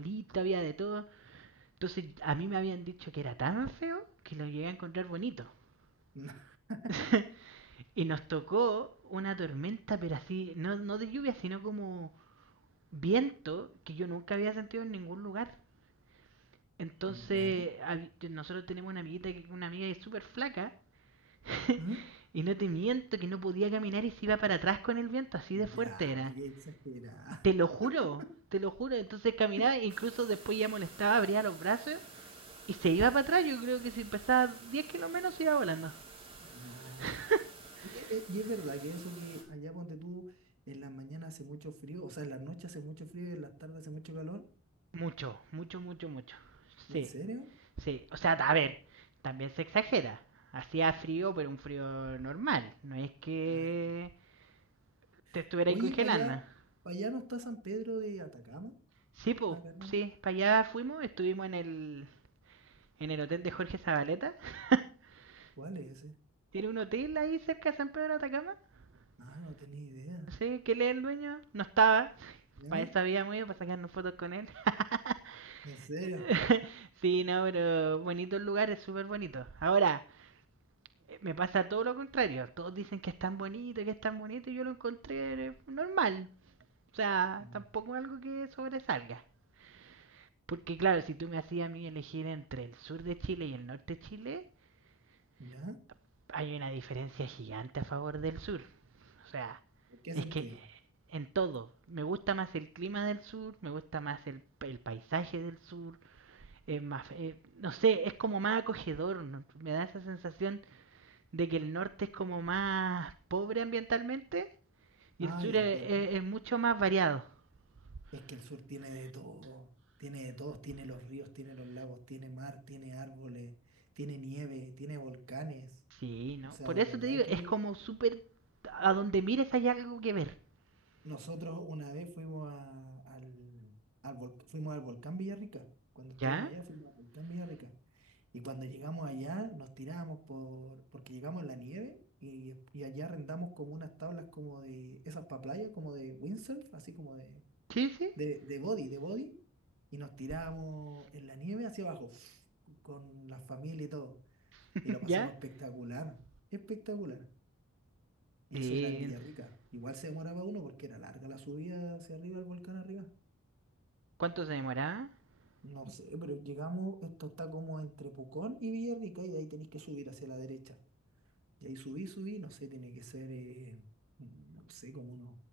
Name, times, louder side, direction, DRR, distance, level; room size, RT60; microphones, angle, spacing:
voice 1, 0.0-5.5 6.9-12.1 12.9-15.5 16.8-20.7 21.4-22.1 22.3-26.3 27.4-28.2 28.5-32.3 32.7-36.0 36.6-37.5 37.8-38.1 44.9-47.1 47.8-50.2 50.5-54.5 55.3-56.4 59.1-59.6 59.8-62.2 62.5-65.5 66.5-68.6 70.3-72.4 72.7-75.9 76.2-80.4 81.1-86.3 86.9-89.2 89.6-94.4 95.4-95.5 96.3-98.7 99.0-99.6 100.1-100.4 101.1-114.5 115.2-117.3 125.9-128.2 128.6-130.3 136.2-136.5 147.7-148.1 154.5-154.7 155.0-155.3 158.5-159.1 164.2-165.1, right 5 dB, 60° right, 14 dB, 0.5 m, -33 dB
voice 2, 17.0-17.6 21.8-22.0 25.5-27.5 27.8-27.9 29.6-29.7 36.5-37.1 37.8-40.4 40.7-44.4 46.9-47.5 53.4-53.7 55.3-55.4 55.7-56.3 56.8-58.7 59.5-60.0 65.6-66.1 69.2-70.3 72.6-72.9 75.6-76.2 95.4-95.8 99.9-100.6 115.2-116.0 118.1-119.7 120.0-125.7 126.4-127.5 131.0-133.7 134.0-135.6 136.0-137.7 138.0-147.4 148.2-149.3 149.9-152.4 152.7-154.1 154.8-155.3 155.6-156.2 156.5-157.2 158.5-163.1 165.6-170.8 171.6-173.8 174.2-175.3, right 2 dB, 80° right, 7 dB, 2.0 m, -42 dB
Bedroom Room Tone Electric Lamp Hum, 29.9-39.4, right 3 dB, 25° right, 3.4 m, -52 dB
17.5 x 13.5 x 2.9 m, 0.41 s
head